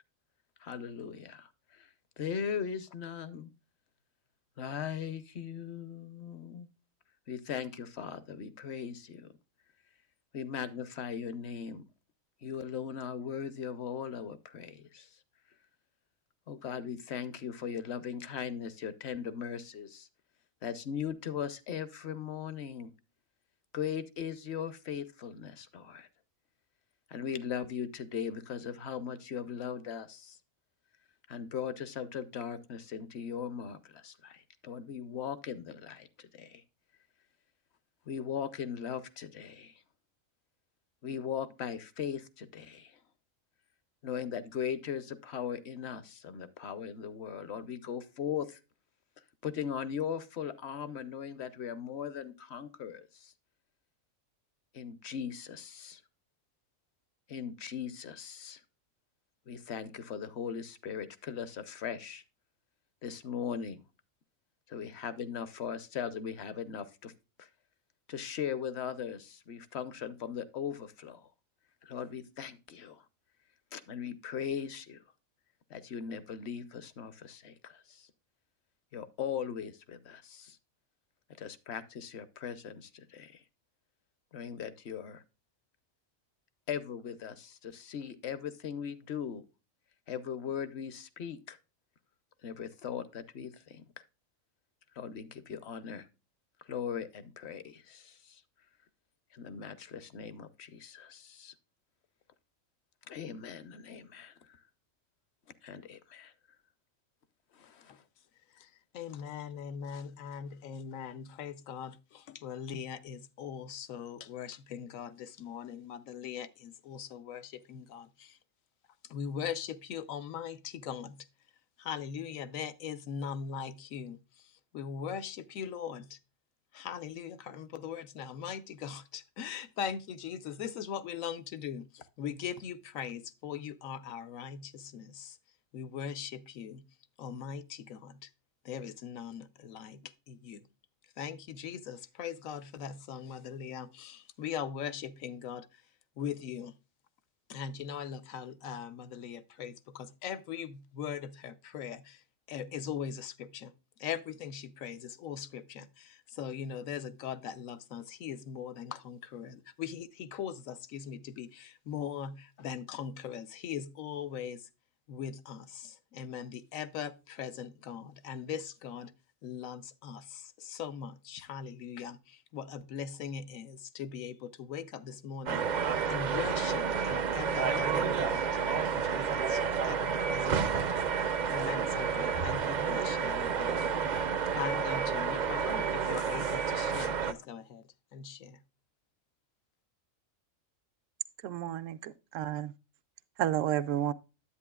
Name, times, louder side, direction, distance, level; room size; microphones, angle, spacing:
voice 1, 0.6-1.9 2.2-3.5 4.6-6.7 7.3-9.3 10.3-11.8 12.4-15.1 16.5-20.1 20.6-22.9 23.7-26.1 27.1-30.4 31.3-36.6 38.1-39.8 41.0-43.0 44.0-48.6 49.4-53.3 54.7-56.0 57.3-58.6 59.5-62.2 63.0-63.8 64.7-67.1 67.4-67.5 68.1-71.3 71.8-73.0 73.7-75.0 75.7-78.1 78.9-80.6 81.4-83.4 84.3-85.2 86.7-89.4 90.1-91.6 92.4-93.8 95.0-96.1 96.7-98.4 99.3-101.5 103.1-104.6 105.6-106.3 107.5-108.0, left 8 dB, 60° left, 0.9 m, -39 dB
voice 2, 108.5-118.4 119.0-121.3 121.8-126.2 126.7-135.4 135.7-136.8 137.2-138.3 138.6-140.6 141.2-145.8 146.2-146.8 147.5-152.2 152.5-153.7 154.0-164.7 165.1-169.1 169.4-187.8 188.1-188.6, left 8 dB, 80° left, 1.1 m, -40 dB
sound 1, 175.5-187.3, right 6 dB, 50° right, 0.5 m, -30 dB
voice 3, 191.4-192.7 193.4-194.1, right 11 dB, 75° right, 0.9 m, -31 dB
9.9 x 8.5 x 2.3 m
omnidirectional pair, 1.4 m